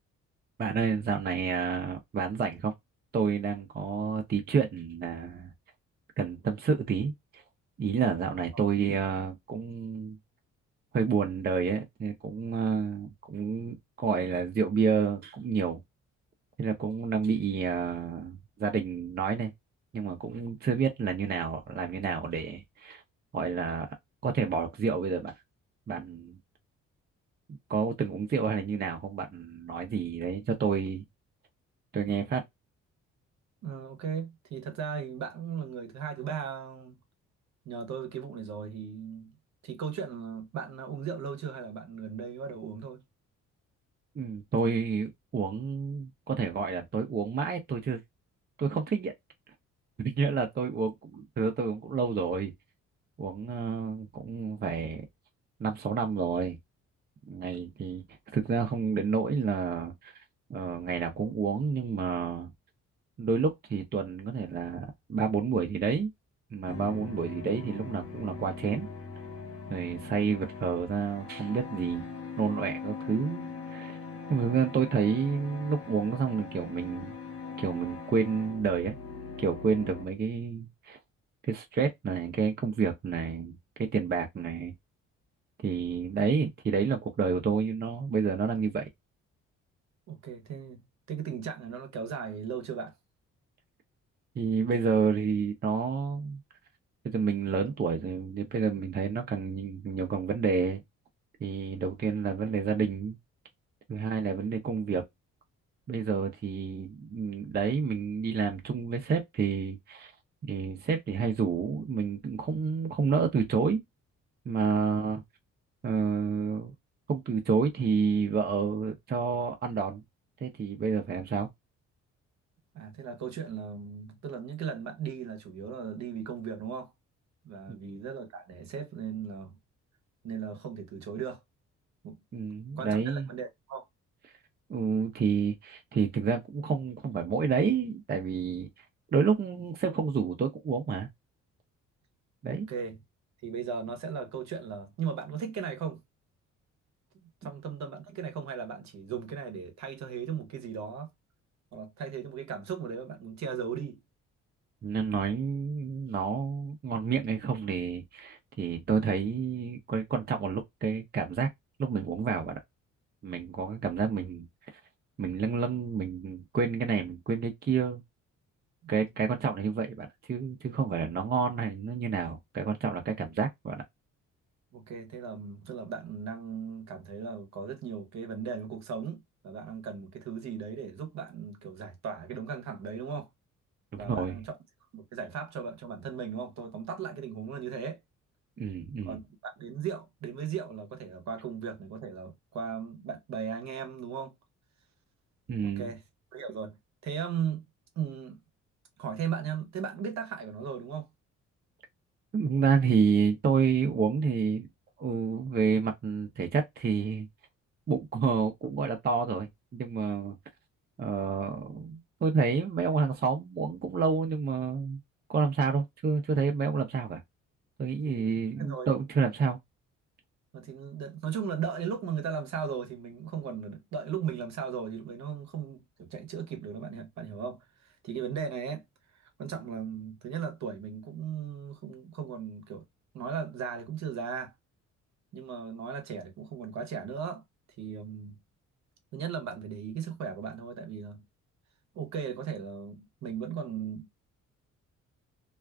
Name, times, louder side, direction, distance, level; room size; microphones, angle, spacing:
voice 1, 0.6-2.7 3.1-5.5 6.2-7.4 7.8-10.2 10.9-15.8 16.6-19.5 19.9-23.0 23.3-23.9 24.2-25.3 25.9-26.4 27.7-31.0 31.9-32.4 44.2-48.0 48.6-49.1 50.0-52.5 53.2-55.0 55.6-56.6 57.3-58.0 58.3-60.1 60.5-62.5 63.2-66.1 66.5-68.9 69.7-72.0 72.4-74.0 74.3-77.2 77.6-79.0 79.4-81.0 81.5-84.7 85.6-88.9 94.4-96.4 97.0-100.8 101.4-103.2 103.9-105.1 105.9-110.1 110.4-113.8 114.5-115.2 115.8-116.7 117.1-120.0 120.4-121.5 127.7-127.8 132.3-133.3 134.7-138.7 139.1-141.1 142.4-142.7 154.8-161.5 161.8-162.6 163.2-164.5 165.2-168.0 168.9-173.8 183.9-184.3 188.6-189.2 195.5-195.9 202.3-204.7 205.0-207.3 207.9-210.4 211.0-215.0 215.3-217.2 217.8-219.6, right 5 dB, 35° right, 0.5 m, -29 dB
voice 2, 33.6-36.9 37.7-39.3 39.6-43.0 90.1-90.8 91.1-92.9 114.8-115.1 122.7-126.9 127.4-129.6 130.2-131.4 132.0-132.2 132.8-133.8 142.4-143.0 143.4-146.0 147.1-151.1 151.7-154.0 168.8-169.0 174.7-183.3 184.0-184.6 184.9-188.0 189.0-194.3 195.6-196.0 196.3-197.6 198.0-198.4 199.0-201.1 218.0-218.9 220.5-228.8 229.1-232.8 233.1-234.5 235.3-237.4 237.8-238.4 239.1-241.2 241.9-244.1, right 7 dB, 65° right, 0.8 m, -37 dB
sound 1, 66.7-80.1, left 5 dB, 50° left, 0.9 m, -41 dB
2.4 x 2.3 x 2.2 m
cardioid pair, 90°, 30 cm